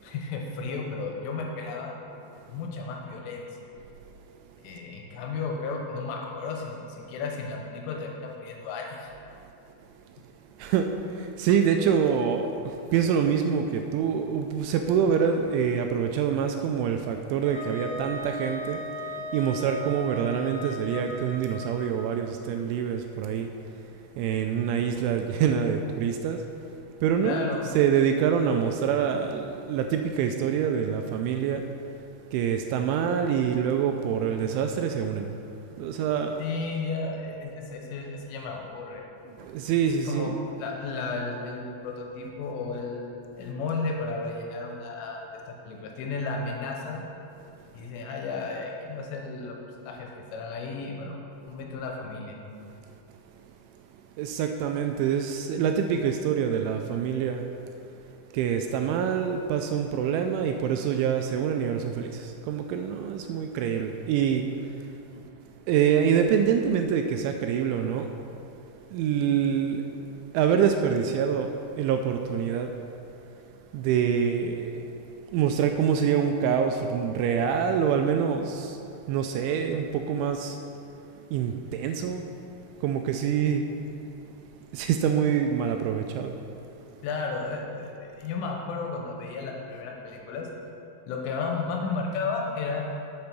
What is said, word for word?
frío, pero yo me esperaba mucha más violencia. Eh, en cambio, creo, no me acuerdo si siquiera si en la película termina muriendo alguien. Sí, de hecho, pienso lo mismo que tú. Se pudo haber eh, aprovechado más como el factor de que había tanta gente y mostrar cómo verdaderamente sería que un dinosaurio o varios estén libres por ahí en una isla llena de turistas. Pero no, claro. Se dedicaron a mostrar a la típica historia de la familia que está mal y luego por el desastre se unen. O sea... Sí, ya, ese, ese, ese ya me aburre. Sí, sí, sí. La, la, el prototipo o el, el molde para rellenar una de estas películas. Tiene la amenaza y dicen, ah, ya, ¿quién va a ser los personajes que estarán ahí? Y bueno, mete una familia. Exactamente, es la típica historia de la familia que está mal, pasa un problema y por eso ya se unen y ahora son felices. Como que no es muy creíble. Y eh, independientemente de que sea creíble o no, l- haber desperdiciado la oportunidad de mostrar cómo sería un caos real o al menos, no sé, un poco más intenso, como que sí, sí está muy mal aprovechado. Claro, yo me acuerdo cuando veía las primeras películas, lo que más, más me marcaba era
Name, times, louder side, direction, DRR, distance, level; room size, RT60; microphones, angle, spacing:
voice 1, 0.0-2.0 2.5-3.5 4.6-9.1 27.2-27.7 36.4-39.0 40.1-40.3 40.6-47.0 47.7-49.6 49.9-51.2 51.5-52.4 65.1-65.2 87.0-87.9 88.2-90.5 91.1-92.8, left 4 dB, 80° left, 1 dB, 3.6 m, -33 dB
voice 2, 10.6-18.9 19.3-26.4 27.0-31.7 32.3-35.3 35.8-36.4 39.4-40.3 54.2-57.5 58.3-64.9 65.7-68.5 68.9-70.0 70.3-72.8 73.7-74.9 75.3-78.8 79.1-80.6 81.3-82.3 82.8-83.8 84.7-86.4, right 7 dB, 85° right, 5 dB, 2.8 m, -26 dB
Wind instrument woodwind instrument, 17.4-22.1, equal, 55° left, 1.4 m, -37 dB
8.6 x 7.7 x 6.1 m, 2.8 s
omnidirectional pair, 5.7 m